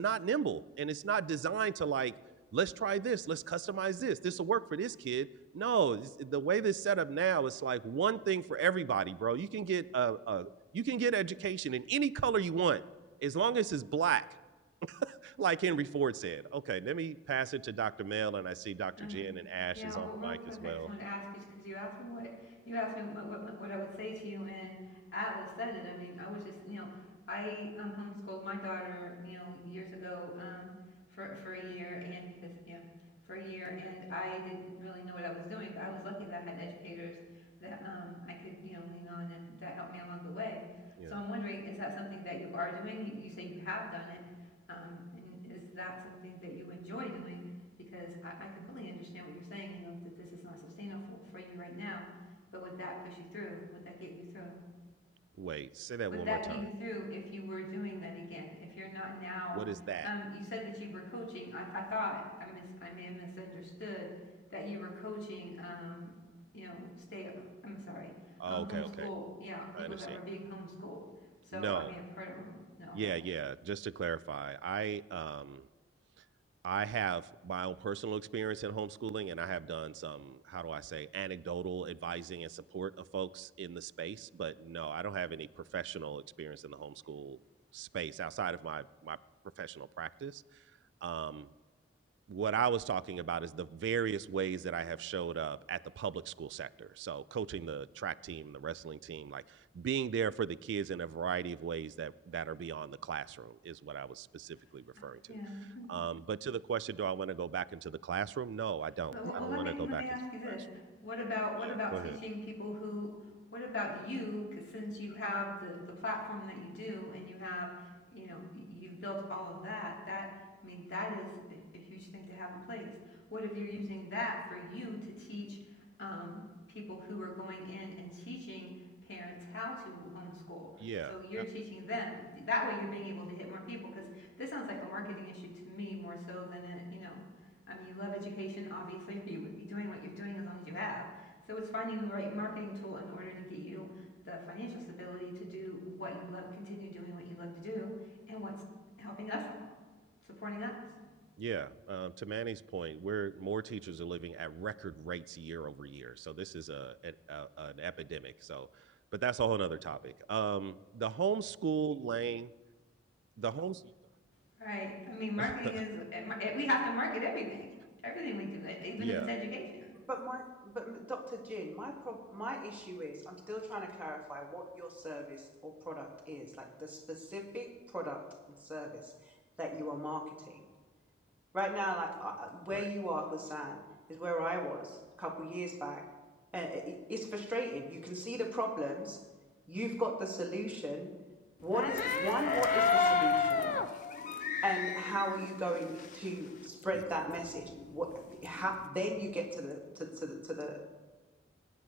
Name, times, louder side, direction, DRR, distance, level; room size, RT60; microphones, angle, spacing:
voice 1, 0.0-2.1 2.5-5.3 5.5-12.8 13.2-14.2 14.8-20.9 41.0-41.2 55.4-56.6 59.5-60.1 68.4-69.1 69.7-70.2 71.5-71.9 72.9-75.7 76.6-85.5 85.7-87.4 87.7-89.2 89.6-90.4 91.0-91.5 92.3-99.4 99.7-105.4 105.9-110.0 111.6-112.2 130.8-131.2 151.4-158.7 159.1-162.5 163.4-163.8 165.4-165.5 169.0-169.3 182.7-182.9, right 7 dB, 80° right, 19 dB, 0.3 m, -35 dB
voice 2, 19.7-30.7 31.1-32.8 33.2-40.6 41.1-44.2 44.7-47.4 47.8-52.1 52.5-54.6 56.1-59.6 60.0-64.1 64.5-66.1 66.5-68.1 68.5-71.1 71.4-73.1 104.9-105.9 109.1-113.1 113.5-120.3 120.6-126.4 126.7-128.7 129.0-137.2 137.7-148.6 149.0-149.5 150.2-151.0 164.6-167.6 168.0-169.9, left 1 dB, 75° left, -2 dB, 3.4 m, -41 dB
voice 3, 170.1-178.2 178.6-179.1 179.6-180.6 181.5-183.8 184.1-186.0 186.5-189.2 189.7-191.1 191.6-193.8 194.3-200.9, equal, 10° right, -1 dB, 1.8 m, -38 dB
sound 1, 191.7-196.3 196.7-196.8 196.9-198.8, left 5 dB, 45° left, 0.6 m, -31 dB
22.5 x 10.0 x 3.1 m, 1.3 s
head